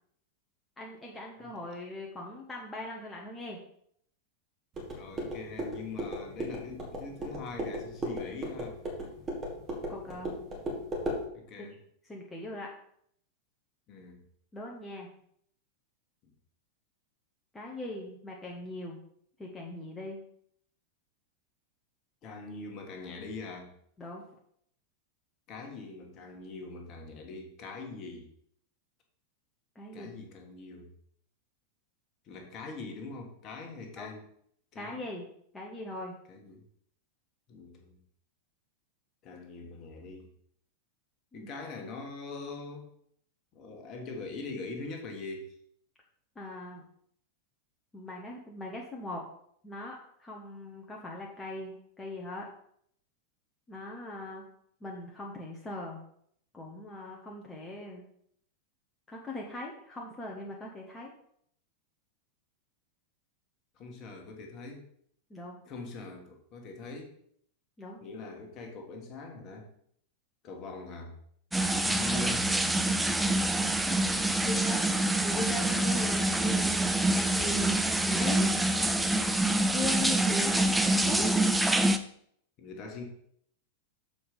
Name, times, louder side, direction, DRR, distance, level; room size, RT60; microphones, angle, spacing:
voice 1, 0.8-3.6 9.9-10.3 11.6-11.7 12.0-12.7 14.5-15.1 17.5-19.0 19.4-20.2 24.0-24.2 29.7-30.1 34.0-34.1 34.7-35.3 35.5-36.1 41.3-41.5 46.3-46.8 47.9-49.2 49.6-52.5 53.7-54.4 54.8-56.0 56.5-58.0 59.1-61.1 65.3-65.6 67.8-68.0 71.9-72.2 73.9-74.8 75.2-78.5 79.7-81.4, left 2 dB, 15° left, -2 dB, 1.2 m, -40 dB
sound 1, 4.7-11.2, equal, 25° right, 2.3 m, -36 dB
voice 2, 4.9-8.8 11.3-11.8 13.9-14.2 22.2-23.7 25.5-28.3 29.9-30.9 32.3-34.2 34.7-35.0 36.3-36.6 37.5-38.0 39.2-40.3 41.3-42.9 43.5-45.5 63.8-64.9 65.7-67.2 68.0-69.7 70.4-71.2 71.8-72.5 74.6-74.7 82.6-83.0, left 3 dB, 35° left, 2 dB, 1.7 m, -42 dB
sound 2, 71.5-82.0, right 1 dB, 5° right, 0.5 m, -26 dB
7.0 x 5.0 x 5.3 m, 0.67 s
figure-of-eight pair, 90°, 0 cm